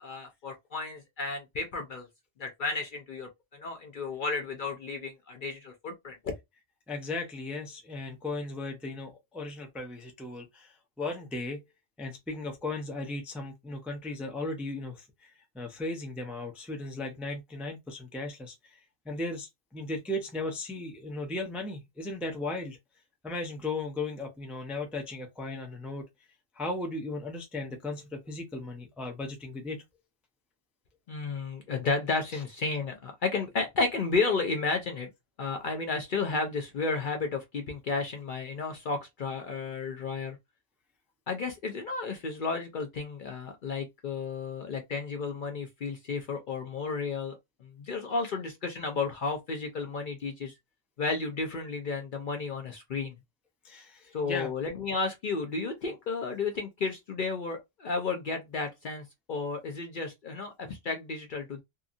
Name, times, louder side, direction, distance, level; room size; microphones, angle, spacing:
voice 1, 0.0-2.1 2.4-6.3 31.1-35.1 35.4-40.4 41.3-50.5 51.0-53.2 54.1-61.6, left 4 dB, 55° left, 0.6 m, -33 dB
voice 2, 6.9-11.6 12.0-18.7 19.1-22.8 23.2-26.1 26.6-29.8 53.6-54.5, left 2 dB, ahead, 0.4 m, -36 dB
2.7 x 2.5 x 2.4 m
omnidirectional pair, 1.2 m